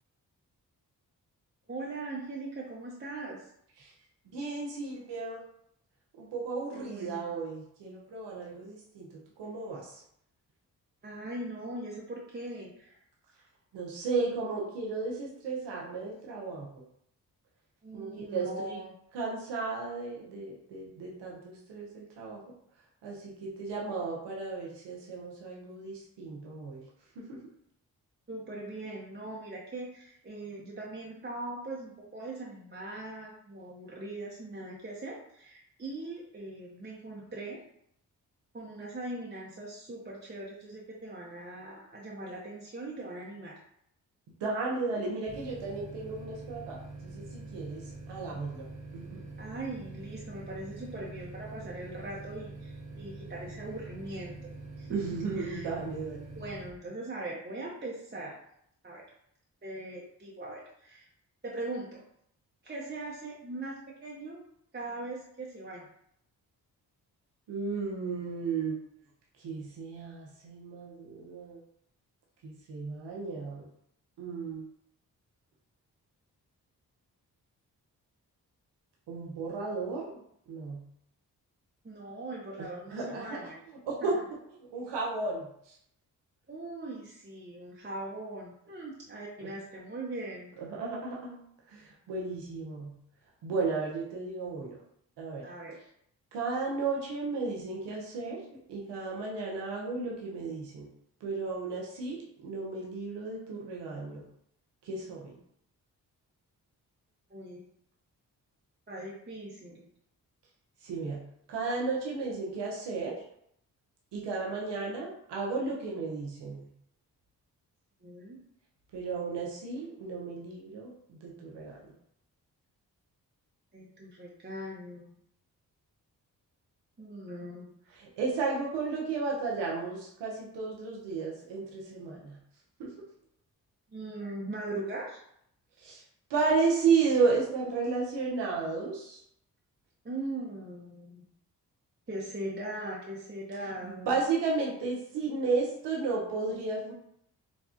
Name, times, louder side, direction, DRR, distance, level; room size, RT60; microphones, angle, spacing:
voice 1, 1.7-3.5 6.7-7.3 11.0-13.0 17.8-18.9 28.3-37.6 38.5-43.5 49.4-54.5 54.8-55.7 56.3-58.3 58.8-59.0 59.6-61.1 61.4-62.0 62.6-64.4 64.7-65.8 81.8-83.6 84.0-84.1 86.5-90.5 95.4-95.9 107.3-107.6 108.9-109.8 118.0-118.4 123.7-125.1 127.0-127.7 133.9-135.2 140.0-141.3 142.1-144.1, right 2 dB, 25° right, -4 dB, 0.9 m, -40 dB
voice 2, 4.3-5.4 6.2-10.0 13.7-16.8 17.9-18.8 19.1-22.4 23.0-26.8 27.2-27.4 44.4-48.6 48.9-49.2 54.9-56.3 67.5-68.8 69.4-71.6 72.4-73.7 74.2-74.6 79.1-80.1 80.5-80.8 82.6-83.4 83.9-84.1 84.7-85.7 89.4-89.5 90.6-91.4 91.7-93.0 93.4-94.8 95.2-95.4 96.3-98.4 98.7-100.9 101.2-104.2 104.8-105.4 110.8-111.2 111.5-113.2 114.1-116.7 118.9-121.9 128.0-132.4 132.8-132.9 135.8-136.0 136.3-139.2 143.8-146.9, right 4 dB, 90° right, -2 dB, 0.9 m, -33 dB
sound 1, 45.3-56.7, right 2 dB, 65° right, 1.2 m, -45 dB
4.5 x 2.3 x 2.8 m, 0.71 s
supercardioid pair, 45°, 40 cm